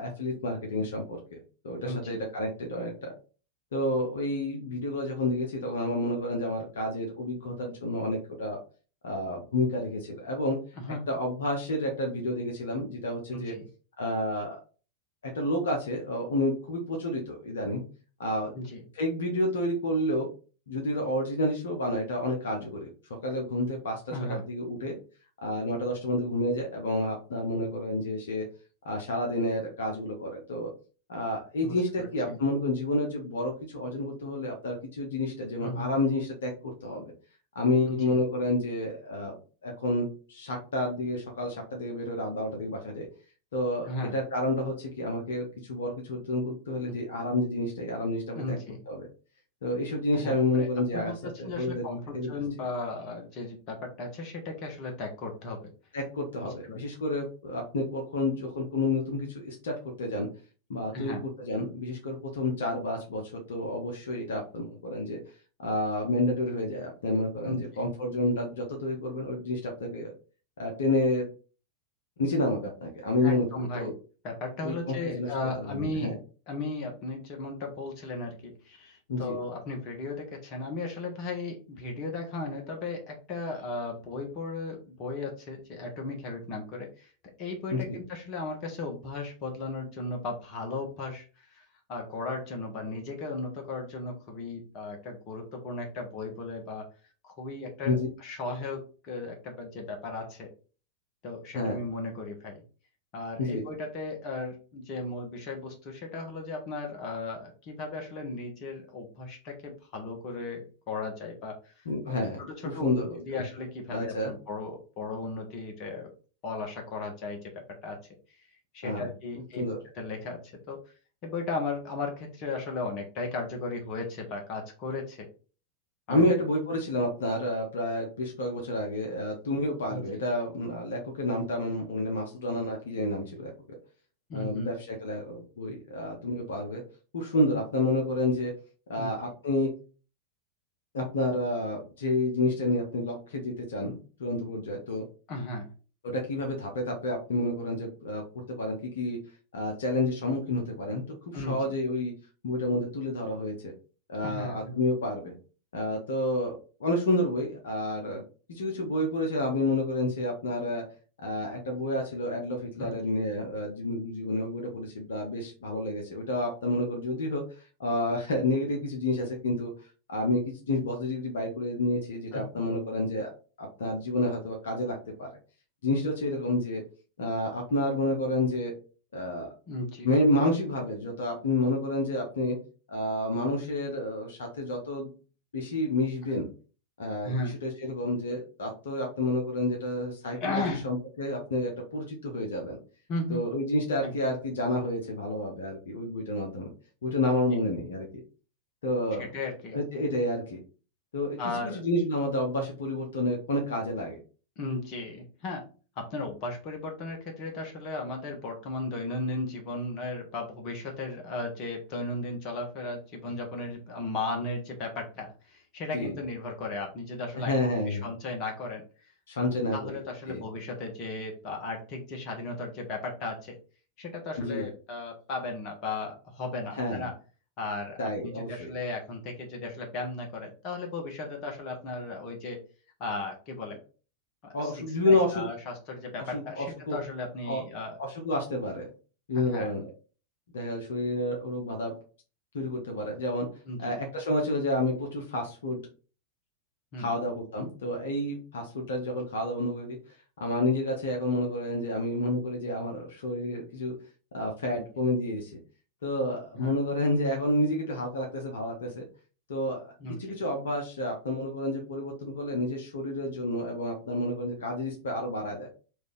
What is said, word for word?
Affiliate marketing এর সম্পর্কে। তো ওটার সাথে জি। এটা কানেক্টেড অনেকটা। তো ওই ভিডিওগুলো যখন দেখেছি তখন আমার মনে করেন যে আমার কাজের অভিজ্ঞতার জন্য অনেক ওটা আ ভূমিকা রেখেছিল। এবং হ্যাঁ, একটা অভ্যাসের একটা ভিডিও দেখেছিলাম যেটা হচ্ছে যে জি। আ একটা লোক আছে অ উনি খুবই প্রচলিত ইদানিং। আ জি, ফেক ভিডিও তৈরি করলেও যদি ওরা অরিজিনাল হিসেবেও বানায় এটা অনেক কার্যকরী। সকালে ঘুম থেকে পাঁচটা ছয়টা হ্যাঁ, র দিকে উঠে আ নয়টা দশটা র মধ্যে ঘুমিয়ে যায় এবং আপনার মনে করেন যে সে আ সারাদিনের কাজগুলো করে। তো আ এই বুঝতে জিনিসটা কি পেরেছি। আপনি মনে করেন জীবনের যে বড় কিছু অর্জন করতে হলে আপনার কিছু জিনিসটা যেমন হুম, হুম। আরাম জিনিসটা ত্যাগ করতে হবে। আমি জি, মনে করেন যে আ এখন সাতটা র দিকে সকাল সাতটা থেকে বের হয়ে রাত বারোটা দিকে বাসায় যাই। তো হ্যাঁ, এটার কারণটা হচ্ছে কি আমাকে কিছু বড় কিছু অর্জন করতে হলে যে আরাম যে জিনিসটা, এই আরাম জিনিসটা আমাকে উম ত্যাগ জি। করতে হবে। তো এইসব জিনিস হ্যাঁ, আমি মনে মানে করেন যে আপনি বলতে আস্তে, আস্তে চাচ্ছেন যে করে আসলে কমফোর্ট ফেলে জোন ফেলছি। বা যে ব্যাপারটা আছে সেটাকে আসলে ত্যাগ করতে হবে। ত্যাগ করতে হবে। বুঝতে বিশেষ পারছি। করে আপনি কখন যখন কোন নতুন কিছু স্টার্ট করতে যান বা তৈরি হ্যাঁ, করতে যান, বিশেষ করে প্রথম চার পাঁচ বছর তো অবশ্যই এটা আপনার মনে করেন যে আ ম্যান্ডেটরি হয়ে যায়। আপনি মনে করেন যে জি, কমফোর্ট জোনটা যত তৈরি করবেন ওই জিনিসটা আপনাকে আ টেনে নিচে নামাবে আপনাকে। আমি মনে একদম করি। তো ভাই। ব্যাপারটা ওই হলো যে কমফোর্ট জোন আ আসলে বাদ দিবেন আমি না। হ্যাঁ, আমি আপনি যেমনটা বলছিলেন আরকি। তো জি, আপনি ভিডিও দেখেছেন। আমি আসলে ভাই ভিডিও দেখা হয় নাই। তবে একটা আ বই পড়ে বই আছে যে 'অ্যাটমিক হ্যাবিট' নাম করে। তো এই বইটা জি, কিন্তু আসলে আমার কাছে অভ্যাস বদলানোর জন্য বা ভালো অভ্যাস আ গড়ার জন্য বা নিজেকে উন্নত করার জন্য খুবই আ একটা গুরুত্বপূর্ণ একটা বই বলে বা খুবই একটা জি, সহায়ক এ একটা বা যে ব্যাপার আছে, তো সেটা হ্যাঁ, আমি মনে করি ভাই। আর জি, এই বইটাতে আর যে মূল বিষয়বস্তু সেটা হলো যে আপনার আ কিভাবে আসলে নিজের অভ্যাসটাকে ভালো করে করা যায় বা উম আ হ্যাঁ, ছোট, খুব ছোট সুন্দর উন্নতি কথা। দিয়ে আসলে কিভাবে আচ্ছা, আপনার বড়, বড় উন্নতির এ ফল আশা করা যায় যে ব্যাপারটা আছে। সেটা হ্যাঁ, আরকি খুব এই সুন্দর। বইটাতে লেখা আছে। তো এই বইটা আমার আমার ক্ষেত্রে আসলে অনেকটাই কার্যকরী হয়েছে বা কাজ করেছে। আর আমিও একটা বই পড়েছিলাম আপনার আ প্রায় বেশ কয়েক বছর আগে। আ 'তুমিও পারবে।' জি। এটা উম আ লেখকের নামটা আমার মনে নেই। মাসুদ রানা না কি জানি নাম ছিল লেখকের। আ হুম, হুম। ব্যবসায়িক লে বই। আ 'তুমিও পারবে।' খুব সুন্দর। আপনার মনে করেন যে আ জি। আপনি আপনার আ যেই জিনিসটা নিয়ে আপনি লক্ষ্যে যেতে চান চূড়ান্ত পর্যায়ে, তো হ্যাঁ, ওটা কিভাবে ধাপে, ধাপে আপনি মনে করেন যে আ করতে পারেন, কি, কি আ চ্যালেঞ্জের সম্মুখীন হতে পারেন। তো খুব উম জি। সহজেই ওই বইটার মধ্যে তুলে ধরা হয়েছে। আ হ্যাঁ, আর তুমিও পারবে। আ তো অনেক সুন্দর বই। আর কিছু, কিছু বই পড়েছিলাম আমি মনে করেন যে আপনার আ আ একটা বই আছিল অ্যাডলফ উম হিটলারের জি। নিয়ে আ জীবন জীবনে ওই বইটা পড়েছি। বা বেশ ভালো লেগেছে। ওইটা আপনার মনে করেন যদিও আ নেগেটিভ কিছু জিনিস আছে কিন্তু আমি কিছু জিনিস পজিটিভিটি বাইর করে নিয়েছি যেটা হুম, আপনার মনে করেন যে আপনার জীবনে হয়তোবা কাজে লাগতে পারে। জিনিসটা হচ্ছে এরকম যে আ আপনার মনে করেন যে আ উম জি মে ভাই। মানসিকভাবে যত আপনি মনে করেন যে আপনি আ মানুষের আ সাথে যত বেশি মিশবেন, আ হ্যাঁ, বিষয়টা হচ্ছে এরকম যে তার তো আপনি মনে করেন যে এটা সাইকোলজি সম্পর্কে আপনি একটা পরিচিত হয়ে যাবেন। হুম, তো হুম। ওই জিনিসটা আরকি, একদম। আরকি জানা হয়েছে ভালোভাবে আরকি ওই বইটার মাধ্যমে। বইটার নাম আমার জি, মনে নেই আরকি। তো সেটাই আরকি। হচ্ছে এটাই আরকি। তো এই কিছু, আর কিছু জিনিসগুলো আমাদের অভ্যাসে পরিবর্তনে অনেক কাজে লাগে। উম জি, হ্যাঁ, আপনার অভ্যাস পরিবর্তনের ক্ষেত্রে তো আসলে আমাদের বর্তমান দৈনন্দিন জীবনের বা ভবিষ্যতের আ যে দৈনন্দিন চলাফেরা জীবনযাপনের আ মানের যে ব্যাপারটা, সেটা জি। কিন্তু নির্ভর করে। আপনি যদি আসলে হ্যাঁ, এখন হ্যাঁ, থেকে হ্যাঁ। সঞ্চয় না করেন, আ সঞ্চয় না তাহলে করি। তো জি, আসলে ভবিষ্যতে যে আ আর্থিক যে স্বাধীনতার যে ব্যাপারটা আছে, সেটা তো আসলে জি। আ পাবেন না বা হবে না, হ্যাঁ, তাই না? আর তাই আপনি যদি অবশ্যই। আসলে এখন থেকে যদি আসলে ব্যায়াম না করেন, তাহলে ভবিষ্যতে তো আসলে আপনার ওই যে আ কি বলে আ অসু সিক্স বিভিন্ন প্যাক বা অসুখ স্বাস্থ্যের যে অসুখ ব্যাপারটা, সেটা তো অসুখও আসলে আপনি অ আ অসুখও আসতে পারে বিভিন্ন হ্যাঁ, ধরনের। দেখা যায় শরীরে রোগ বাধা তৈরি করতে পারে। যেমন অ্যা জি, একটা সময় ছিল যে আমি প্রচুর ফাস্ট ফুড হুম, খাওয়া-দাওয়া করতাম। তো এই ফাস্ট ফুডটা যখন খাওয়া-দাওয়া বন্ধ করে দিই, আমার নিজের কাছে এখন মনে করেন যে আমি মনে করি যে আমার শরীরের কিছু আ ফ্যাট কমে দিয়েছে। তো হ্যাঁ, মনে করেন যে এখন নিজেকে একটু হালকা লাগতেছে, ভালো লাগতেছে। তো উম কিছু, জি, কিছু অভ্যাস আপনার মনে করেন যে পরিবর্তন করলে নিজের শরীরের জন্য এবং আপনার মনে করেন যে কাজের স্পিড আরো বাড়ায় দেয়।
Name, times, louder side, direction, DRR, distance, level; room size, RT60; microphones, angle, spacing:
voice 1, 0.0-3.1 3.7-8.6 9.0-10.6 10.9-13.5 14.0-14.6 15.3-17.8 18.2-18.5 19.0-20.3 20.7-22.9 23.2-25.0 25.4-28.5 28.8-30.7 31.1-36.5 36.8-37.0 37.5-39.3 39.6-43.1 43.5-48.6 48.9-49.1 49.6-51.1 51.4-51.8 52.1-52.4 55.9-60.3 60.7-65.2 65.6-70.1 70.6-71.2 72.2-73.5 73.7-73.9 74.6-75.3 75.6-76.2 79.1-79.4 87.7-87.8 97.8-98.1 101.5-101.8 103.4-103.6 111.9-112.4 112.8-113.2 113.9-114.3 118.8-119.1 119.6-119.8 126.1-133.5 134.3-136.8 137.1-138.5 138.9-139.7 140.9-145.0 146.0-149.2 149.5-152.1 152.4-153.6 154.1-155.4 155.7-158.2 158.5-160.8 161.2-169.7 170.1-173.3 173.6-175.3 175.8-176.8 177.2-178.7 179.1-179.5 180.0-182.6 182.9-185.1 185.5-186.5 187.0-192.8 193.3-196.7 197.0-198.1 198.8-199.3 199.7-200.6 201.1-204.2 215.9-216.1 217.3-218.0 219.3-220.0 220.3-220.4 224.4-224.7 226.7-227.0 228.0-228.7 234.5-235.4 236.3-237.0 237.5-237.6 238.0-238.9 239.3-239.9 240.5-242.0 242.5-243.5 243.8-245.8 247.0-250.0 250.4-253.9 254.3-255.6 256.0-259.0 259.5-259.8 260.2-265.7, left 1 dB, 65° left, 1 dB, 0.8 m, -30 dB
voice 2, 1.8-2.2 10.8-11.1 13.3-13.7 18.5-18.8 24.1-24.4 31.6-32.4 35.6-35.9 37.9-38.2 43.9-44.1 46.9-47.0 48.3-48.8 50.1-50.7 50.9-55.7 56.4-56.8 60.9-61.2 67.4-67.9 73.2-73.9 74.2-76.1 76.5-87.1 87.4-96.9 97.2-100.5 101.2-102.6 103.1-111.8 112.4-116.1 116.4-118.0 118.7-119.7 119.9-120.8 121.2-125.3 126.1-126.3 129.9-130.3 134.3-134.7 138.9-139.1 145.3-145.7 151.3-151.6 154.2-154.8 162.8-163.0 172.3-172.5 179.7-180.1 187.2-187.6 190.3-190.9 193.1-193.4 194.0-194.3 199.2-199.8 201.4-201.8 204.6-205.7 206.0-217.5 217.9-218.8 219.4-223.6 224.0-227.1 227.6-232.6 233.0-233.8 234.4-238.0 239.3-239.7 243.7-243.9 246.9-247.1 254.7-254.8 256.5-256.7 260.0-260.4, left 3 dB, 40° left, 2 dB, 1.1 m, -36 dB
3.2 x 2.6 x 3.6 m, 0.36 s
figure-of-eight pair, 90°, 0 cm